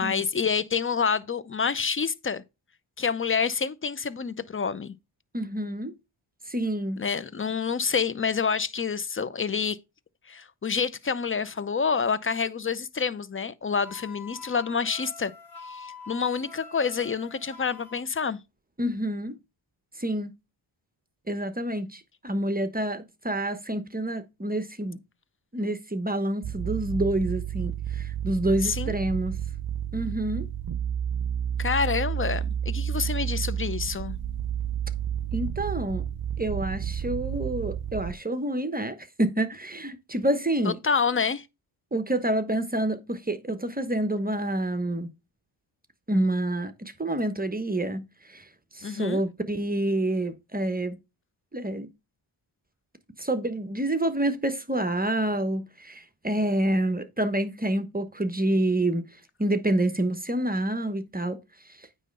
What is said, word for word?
Mas, e aí tem o lado machista, que a mulher sempre tem que ser bonita pro homem. Uhum. Sim. Né? Não, não sei, mas eu acho que isso, ele... O jeito que a mulher falou, ela carrega os dois extremos, né? O lado feminista e o lado machista. Numa única coisa. E eu nunca tinha parado pra pensar. Uhum. Sim. Exatamente. A mulher tá, tá sempre na, nesse, nesse balanço dos dois, assim. Dos dois Sim. extremos. Uhum. Caramba! E o que, que você me diz sobre isso? Então, eu acho, eu acho ruim, né? Tipo assim, Total, né? o que eu tava pensando, porque eu tô fazendo uma, uma, tipo uma mentoria Uhum. sobre, é, é, sobre desenvolvimento pessoal, é, também tem um pouco de independência emocional e tal.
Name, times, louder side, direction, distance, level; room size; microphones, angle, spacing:
voice 1, 0.0-2.4 3.0-4.9 7.0-9.8 10.3-15.3 15.6-18.4 28.6-29.0 31.6-34.1 40.6-41.5 48.8-49.2, left 6 dB, 25° left, 0.6 m, -28 dB
voice 2, 5.3-5.9 6.5-7.0 18.8-19.3 20.0-20.3 21.3-25.0 25.5-29.4 29.9-30.5 35.3-36.0 36.4-40.8 41.9-45.1 46.1-48.4 48.7-51.0 51.5-51.9 53.2-59.1 59.4-61.4 61.8-61.9, right 1 dB, 15° right, 1.0 m, -28 dB
Wind instrument woodwind instrument, 13.8-18.0, left 4 dB, 5° left, 4.5 m, -45 dB
sound 1, 26.4-38.1, right 9 dB, 45° right, 0.7 m, -31 dB
9.1 x 3.2 x 5.3 m
cardioid pair, 60°, 50 cm